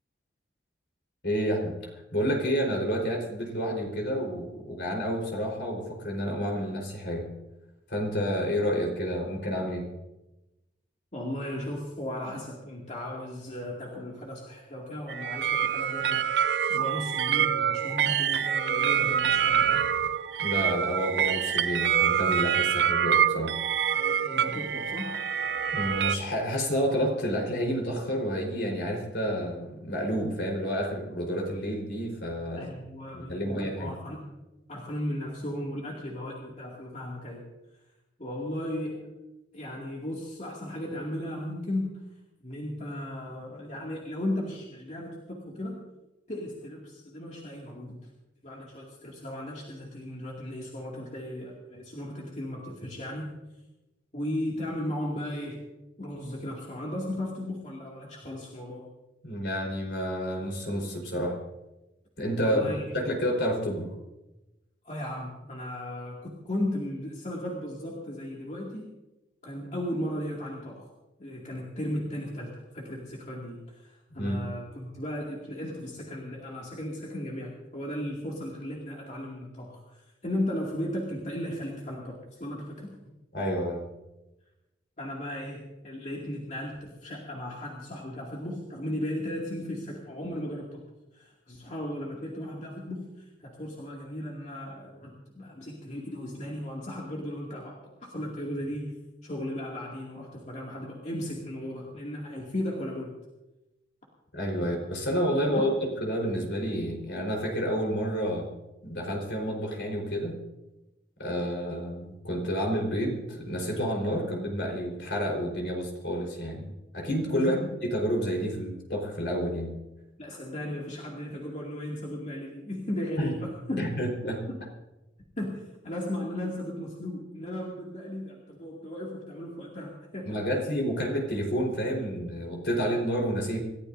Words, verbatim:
ايه يا احمد، بقول لك ايه، انا دلوقتي قاعد في البيت لوحدي وكده و- وجعان قوي بصراحه، وبفكر ان انا اقوم اعمل لنفسي حاجه. فانت ايه رايك كده؟ ممكن اعمل ايه؟ والله شوف، هو على حسب انت عاوز تاكل حاجة صحية وكده، ولا عايز تاكل حاجة اللي هي ايه، جوه نص الليل. مش ممكن آه، برجر مثلا كده. لا لا، هو جوه نص الليل، مش مهتم بالاكل الصحي دلوقتي بصراحه. ايه هتطلب صح؟ مش ح- حاسس ان لو طلبت الاكل هيجي متاخر، وهيجي يعني عارف انت، مقلوب، فاهم؟ اللي هو اخر بروتورات الليل دي، ايوه، فكلموا اي بيبقوا حاجه. عارفين عارفين من نفسهم، والاكل بواقي وبتاع، فاهمك. ايوه والله. يعني بص، احسن حاجة تعملها ممكن ان انت، يعني لو انت مش مش جامد في الطبخ وكده، تقلي ستريبس. دي مش فيها اي مجهود. يبقى عندك شويه ستريبس، لو ما عندكش تنزل تجيب من دلوقتي من اي سوبر ماركت. تلاقي السوبر ماركت كتير ما بتقفلش يعني. وتعمل معاهم بقى ايه، رز كده بسرعه. انت اصلا بتعرف تطبخ ولا مالكش خالص في الموضوع؟ يعني ما نص نص بصراحه. انت والله شكلك كده بتعرف تطبخ. اه يا عم، انا كنت كنت من السنه اللي فاتت بالظبط زي دلوقتي. كان اول مره ليا اتعلم طبخ. إيه، كان الترم التاني في ثالثه، فاكر الذكريات دي. امم. انا كنت بقى اتنقلت في السكن، انا ساكن سكن جامعي، فهو ده الفرصه اللي خلتني اتعلم الطبخ. لان انت لو في بيتك، انت ايه اللي هيخليك تتعلم طبخ؟ اصل لك الفكره. ايوه. فانا بقى ايه، لقيتني اتنقلت في شقه مع حد صاحبي بيعرف يطبخ، رغم اني بقالي ثلاث سنين في السكن وعمري ما جربت اطبخ. بس سبحان الله، لما اتنقلت مع واحد بيعرف يطبخ، كانت فرصه بقى جميله ان انا قلت بقى مسكت ايدي واسناني. وانصحك برضو لو انت حصل لك تجربه زي دي، شغل بقى بعدين ورحت في مكان مع حد بقى، امسك في الموضوع ده لان هيفيدك ولا بد. ايوه ايوه، بس انا والله موضوع الطبخ ده بالنسبه لي، يعني انا فاكر اول مره دخلت فيها المطبخ يعني وكده. آه كنت بعمل بيض، نسيته على النار، كان بيض مقلي واتحرق والدنيا باظت خالص. يعني اكيد كل واحد ليه تجارب زي دي في الطبخ في الاول يعني. لا صدقني، مفيش حد ليه تجربه ان هو ينسى بيض مقلي. دي دي غريبه. انا اسمع ان انا انسى بيض مسلوق، انما بيض مقلي ده انت بتبقى واقف وبتعمله في وقتها. ما جات لي مكالمه تليفون، فاهم؟ وطيت عليه النار ونسيت.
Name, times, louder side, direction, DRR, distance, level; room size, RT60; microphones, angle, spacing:
voice 1, 1.2-7.3 7.9-9.9 20.4-23.5 25.7-32.7 33.1-33.9 59.2-61.4 62.2-63.9 74.1-74.4 83.3-83.8 104.3-108.5 108.8-110.4 111.2-117.5 117.8-119.7 123.2-123.4 123.8-124.4 130.3-133.6, equal, 65° left, 1 dB, 4.2 m, -29 dB
voice 2, 11.1-19.9 23.9-25.2 32.6-34.3 34.7-37.4 38.2-39.0 39.5-42.0 42.4-45.8 46.3-48.0 48.4-53.3 54.1-55.7 56.0-58.9 62.4-62.9 64.8-68.9 69.4-70.9 71.2-82.9 85.0-90.8 91.1-103.2 104.6-104.7 105.4-105.8 117.3-117.7 120.2-123.8 124.2-124.6 125.4-130.4, left 1 dB, 40° left, -3 dB, 2.4 m, -36 dB
sound 1, 15.1-26.2, right 8 dB, 65° right, 0.5 m, -26 dB
27.0 x 14.0 x 2.7 m, 1.0 s
head